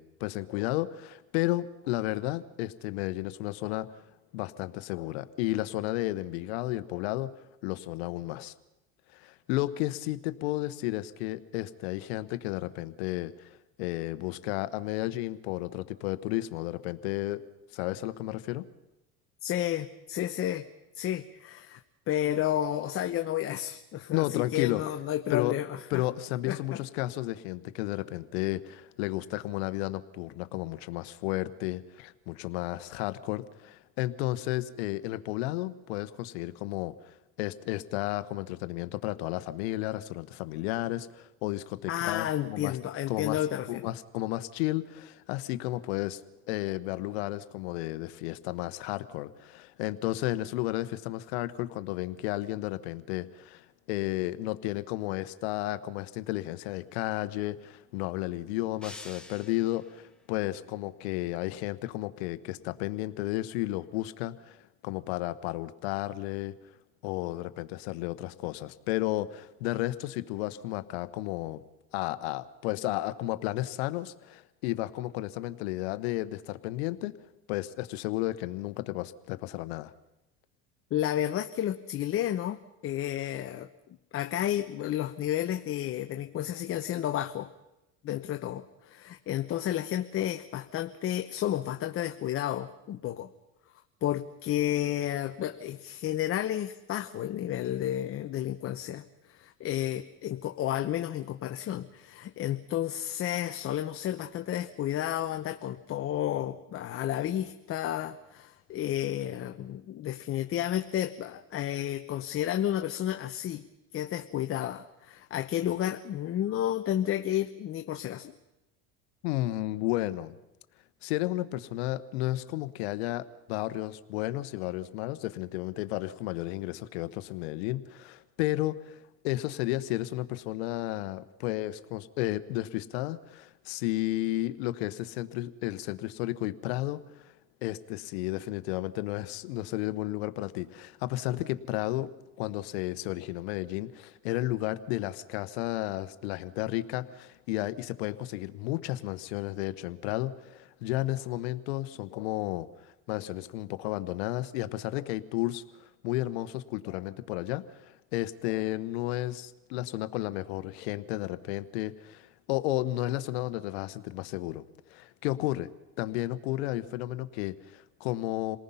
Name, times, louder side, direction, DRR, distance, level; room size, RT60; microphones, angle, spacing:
voice 1, 0.0-3.9 4.3-7.3 7.6-8.5 9.1-17.4 17.7-18.7 24.1-24.8 25.3-25.6 25.9-42.8 43.1-43.4 43.7-46.2 46.5-66.6 67.0-71.6 71.9-77.1 77.5-79.9 119.2-120.4 121.0-129.0 129.2-137.3 137.6-142.1 142.4-164.6 164.9-165.7 166.0-168.6, left 17 dB, 85° left, 14 dB, 1.1 m, -33 dB
voice 2, 19.4-20.6 20.9-21.8 22.1-26.0 26.5-26.8 41.9-43.8 80.9-83.7 84.1-87.5 88.0-93.3 94.0-113.6 113.9-118.3, left 12 dB, 45° left, 8 dB, 1.0 m, -31 dB
sound 1, 58.8-60.1, left 2 dB, 5° left, 1.8 m, -48 dB
28.0 x 19.0 x 5.6 m, 0.96 s
supercardioid pair, 105°, 31 cm